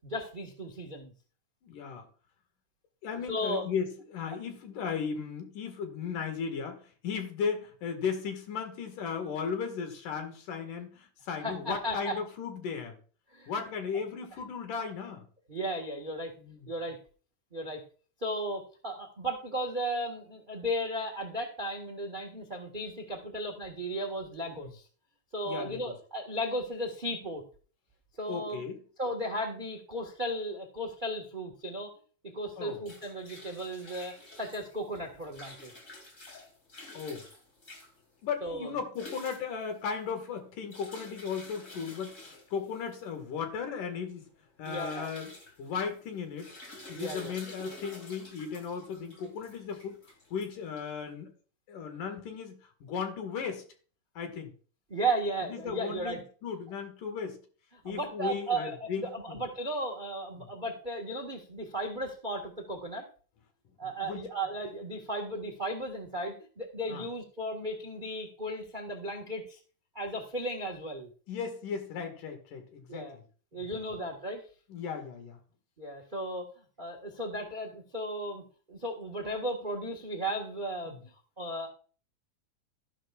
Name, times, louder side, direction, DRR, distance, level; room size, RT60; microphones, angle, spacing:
voice 1, 0.0-1.1 3.3-3.7 11.4-12.2 13.3-13.5 15.5-16.3 16.7-17.0 17.5-17.8 18.2-24.8 25.3-27.4 28.2-28.6 29.0-31.9 32.3-35.7 38.4-38.7 44.6-45.1 46.9-47.3 54.9-56.2 57.8-63.1 63.8-69.6 69.9-71.1 72.9-73.2 73.5-74.4 75.8-76.5 76.8-78.4 78.7-81.7, right 1 dB, 65° right, 3 dB, 0.4 m, -35 dB
voice 2, 1.6-2.1 3.0-13.0 13.5-15.2 16.4-16.7 24.6-24.7 25.5-25.9 28.3-28.8 32.6-32.8 36.9-37.3 38.2-44.2 44.6-45.3 45.6-46.5 46.9-50.0 50.3-51.3 51.7-53.6 54.1-54.5 55.4-57.4 57.8-59.4 60.3-60.5 63.8-64.3 66.9-67.1 71.3-73.2 73.5-74.0 74.7-75.4 80.9-81.0, left 6 dB, 65° left, 6 dB, 3.4 m, -36 dB
sound 1, 32.6-51.1, left 2 dB, 25° left, 2.8 m, -50 dB
14.0 x 11.0 x 2.5 m, 0.41 s
omnidirectional pair, 4.0 m